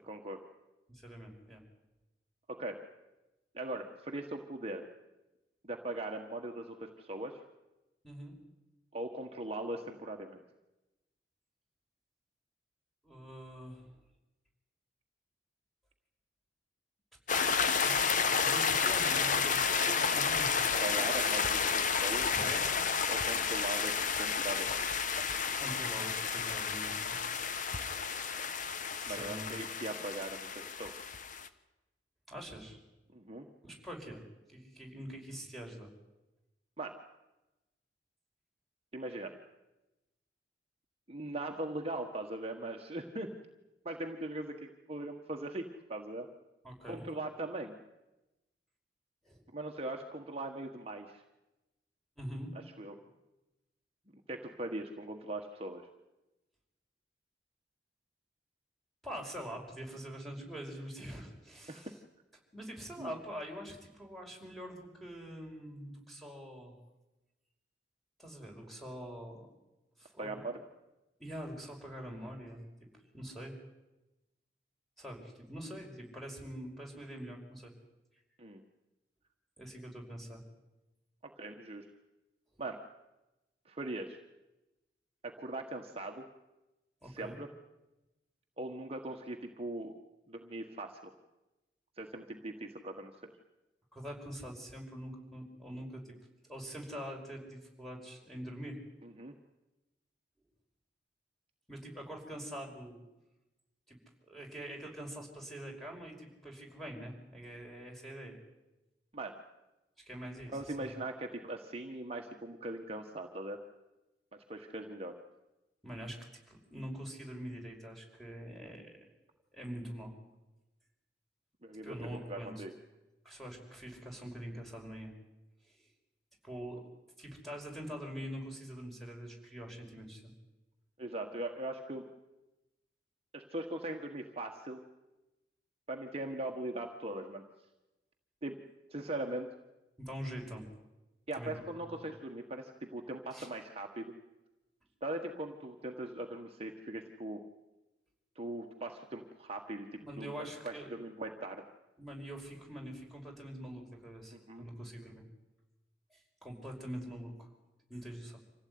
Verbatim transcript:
concordo. Sinceramente, yeah. Ok. Agora, preferias ter o poder de apagar a memória das outras pessoas Uhum. ou controlá-las temporariamente? Uh, Apagar a memória das outras pessoas ou controlá-las temporariamente? controlá-las temporariamente. Mano, eu acho que é isso que ia apagar a muitas pessoas. Achas? Uhum. Mas para quê? O que, que, no que é que isso te ajuda? Mano, imagina, nada legal, estás a ver? Mas, mas tem muitas coisas aqui que poderiam me fazer rico, estás a ver? Ok. Controlar também. Mas não sei, eu acho que controlar é meio demais, Uhum. acho eu. O que é que tu farias com controlar as pessoas? Pá, sei lá, podia fazer bastantes coisas, mas tipo. Mas tipo, sei lá, pá, eu acho que tipo, eu acho melhor do que. do que só. Estás a ver? Do que só. Apagar a memória? Yeah, do que só apagar a memória. Tipo, não sei. Sabes? Tipo, não sei, tipo, parece-me parece uma ideia melhor, não sei. Hum, É assim que eu estou a pensar. ok, justo. Mano, preferias acordar cansado Ok. sempre ou nunca conseguir, tipo, dormir fácil? Isso é sempre tipo difícil para adormecer. Acordar cansado sempre ou nunca, con- ou nunca tipo, ou sempre está a ter dificuldades em dormir. Uhum. Mas tipo, acordo cansado, tipo, é, que- é aquele cansaço para sair da cama e tipo, depois fico bem, né? É, é essa a ideia. Mano, Acho que é mais isso. vamos assim. imaginar que é tipo assim e mais tipo um bocadinho cansado, tá a ver? Mas depois ficas melhor. Mano, acho que tipo, não consegui dormir direito, acho que é, é muito mal. Eu Tipo, eu vou ter não que jogar aguento. contigo. Por isso eu acho que prefiro ficar só um bocadinho cansado de manhã. Tipo, tipo, estás a tentar dormir e não consegues adormecer, é dos piores sentimentos sempre. Exato, eu, eu acho que as pessoas conseguem dormir fácil, para mim têm a melhor habilidade de todas, mano. Tipo, sinceramente, Dá um jeitão. yeah, parece que quando não consegues dormir, parece que tipo, o tempo passa mais rápido. Tá a ver, tipo quando tu tentas adormecer e tu ficas tipo. Tu, tu passas o tempo rápido e tipo, Mano, tu eu acho vais que- dormir bem tarde. Mano, e eu fico, mano, eu fico completamente maluco da cabeça. Uhum. Eu não consigo dormir. Completamente maluco. Não tens noção.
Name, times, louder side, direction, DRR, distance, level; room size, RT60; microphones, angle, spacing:
voice 1, 0.0-0.4 2.5-2.8 3.5-4.8 5.6-7.4 8.9-10.4 20.8-22.3 23.1-24.8 29.1-31.0 33.1-33.5 36.8-36.9 38.9-39.3 41.1-43.3 43.8-46.3 46.9-47.8 49.5-51.2 52.8-52.9 54.3-55.9 61.7-61.9 63.0-63.1 70.2-70.6 78.4-78.6 81.4-81.9 82.6-82.8 83.6-84.2 85.2-86.2 87.0-87.5 88.6-89.9 90.3-91.1 92.0-93.3 99.0-99.3 109.1-109.3 110.5-113.6 114.3-115.2 121.6-122.7 131.0-132.0 133.3-134.8 135.9-137.4 138.4-138.6 138.9-139.5 141.3-144.1 145.0-147.4 148.3-151.6 154.3-154.6, right 2 dB, 35° right, 3 dB, 1.6 m, -40 dB
voice 2, 0.9-1.6 8.0-8.3 13.0-14.0 17.8-20.6 22.2-22.9 25.6-27.3 29.0-29.5 32.3-32.8 33.6-34.2 34.5-35.9 46.6-47.1 49.2-49.4 52.2-52.5 59.0-61.9 62.5-66.8 68.2-69.5 70.0-70.4 71.2-72.6 73.1-73.6 75.0-77.7 79.6-80.4 87.0-87.4 93.9-96.0 96.5-98.8 101.7-103.0 103.9-108.4 110.0-110.9 115.8-119.0 119.5-120.2 121.8-122.5 123.2-125.1 125.6-125.9 126.4-126.8 127.2-130.3 140.0-140.7 141.4-141.9 143.3-143.5 150.0-150.9 152.0-155.2 156.1-157.5 157.9-158.4, equal, ahead, 1 dB, 5.4 m, -44 dB
sound 1, 17.3-31.5, left 6 dB, 45° left, 1.2 m, -31 dB
26.0 x 16.0 x 9.5 m, 1.0 s
head